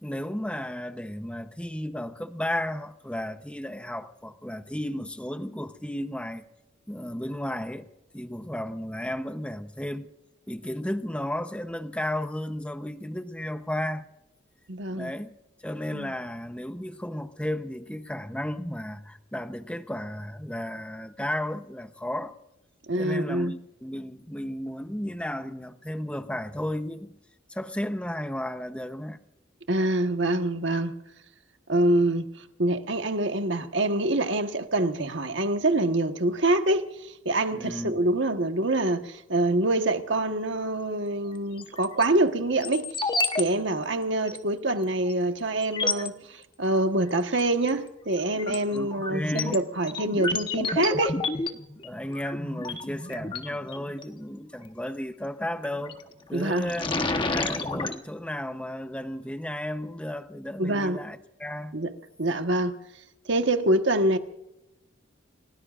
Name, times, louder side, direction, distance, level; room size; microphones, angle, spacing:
voice 1, 0.0-6.4 6.9-7.9 8.1-10.1 10.5-14.0 14.9-15.3 15.6-22.4 23.0-27.1 27.5-29.2 37.5-38.0 48.7-49.6 51.8-56.0 56.3-56.9 57.3-61.8, left 1 dB, 5° left, 0.8 m, -33 dB
voice 2, 14.7-15.1 15.9-16.1 22.9-23.5 29.7-30.9 31.7-32.3 32.6-51.2 56.3-56.7 60.6-61.0 61.7-61.9 62.2-62.8 63.3-64.2, right 1 dB, 70° right, 1.4 m, -25 dB
sound 1, 41.6-42.1 42.6-43.4 43.7-43.8 44.3-44.4 45.1-45.2 45.6-46.1 47.3-47.7 48.1-54.0 55.6-56.0 56.4-58.0, left 3 dB, 25° left, 1.2 m, -30 dB
30.0 x 18.0 x 2.5 m
head